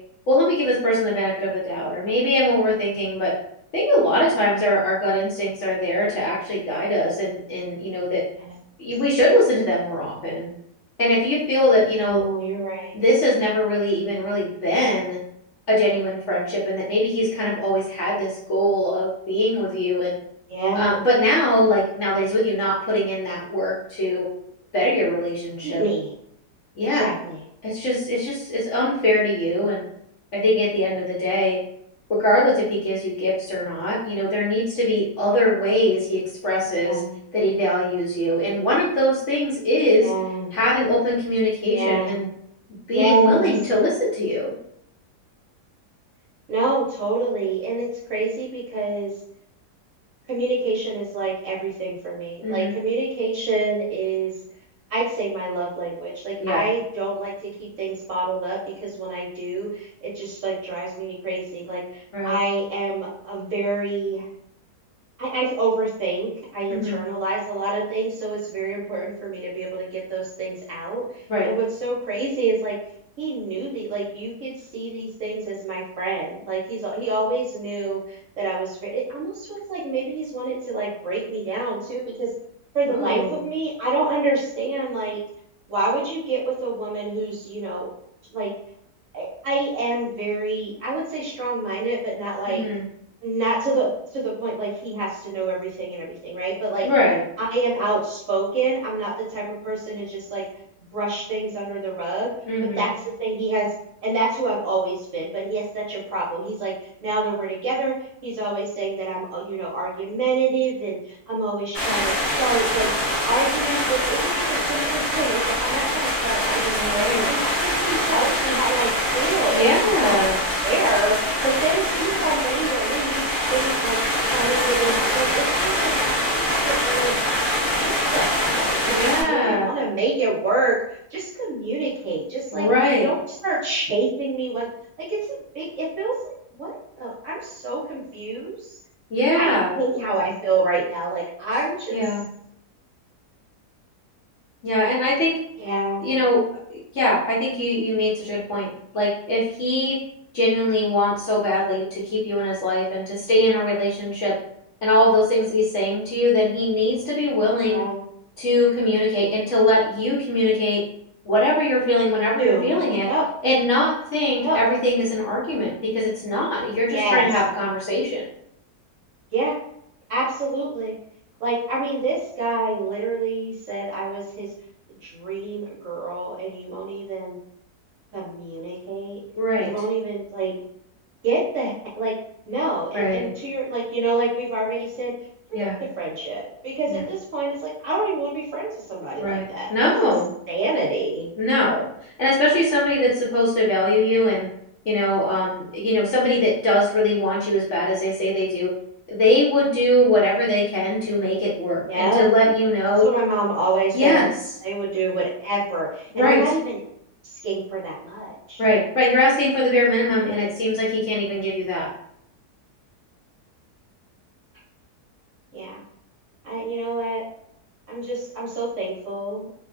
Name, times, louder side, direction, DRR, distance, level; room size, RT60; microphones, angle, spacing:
voice 1, 0.3-3.3 3.7-8.2 8.8-10.5 11.0-12.2 12.9-15.2 15.7-20.1 20.7-24.3 24.7-25.8 26.8-27.1 27.6-29.8 30.3-31.6 32.2-37.0 37.3-40.1 40.5-42.2 42.9-44.5 52.4-52.7 56.4-56.6 62.1-62.4 66.7-67.0 71.3-71.5 82.9-83.4 92.5-92.8 96.8-97.2 102.5-102.9 116.8-117.3 119.5-120.4 128.9-129.7 132.5-133.1 139.1-139.7 141.9-142.2 144.6-145.3 146.0-146.4 146.7-148.7 148.9-150.0 150.3-154.3 154.8-157.8 158.4-160.8 161.2-163.1 163.4-168.2 179.3-179.7 182.9-183.3 185.5-185.8 186.9-187.0 189.2-190.3 191.4-191.8 192.2-194.5 194.9-198.7 199.1-203.1 203.9-204.2 206.1-206.4 208.6-211.9, left 1 dB, 60° left, -6 dB, 0.8 m, -21 dB
voice 2, 12.0-13.0 20.5-20.9 25.6-26.1 26.8-27.4 36.7-37.1 39.9-40.5 41.7-42.1 42.9-43.5 46.5-49.1 50.3-54.4 54.9-64.3 65.2-72.8 73.2-82.3 82.7-85.2 85.7-87.9 88.3-88.5 89.1-92.7 93.2-96.9 97.5-100.5 100.9-102.3 102.8-103.7 104.0-106.8 107.0-112.9 113.3-116.9 117.2-120.3 120.6-124.0 124.2-127.2 127.7-132.7 133.0-134.7 135.0-138.8 139.4-142.0 145.6-146.1 157.6-158.0 162.4-162.7 163.0-163.3 164.4-164.6 166.9-167.3 169.3-169.6 170.1-170.9 171.4-174.5 175.0-177.4 178.1-179.2 179.6-180.5 181.2-182.1 182.5-185.1 185.5-185.7 186.0-190.1 190.5-191.3 201.9-202.2 203.0-204.3 204.6-206.8 207.2-208.6 215.5-215.8 216.4-217.2 217.9-219.5, right 3 dB, 60° right, -5 dB, 0.9 m, -26 dB
sound 1, 111.7-129.2, equal, 30° left, 0.5 m, -24 dB
2.5 x 2.4 x 2.4 m, 0.71 s
omnidirectional pair, 1.8 m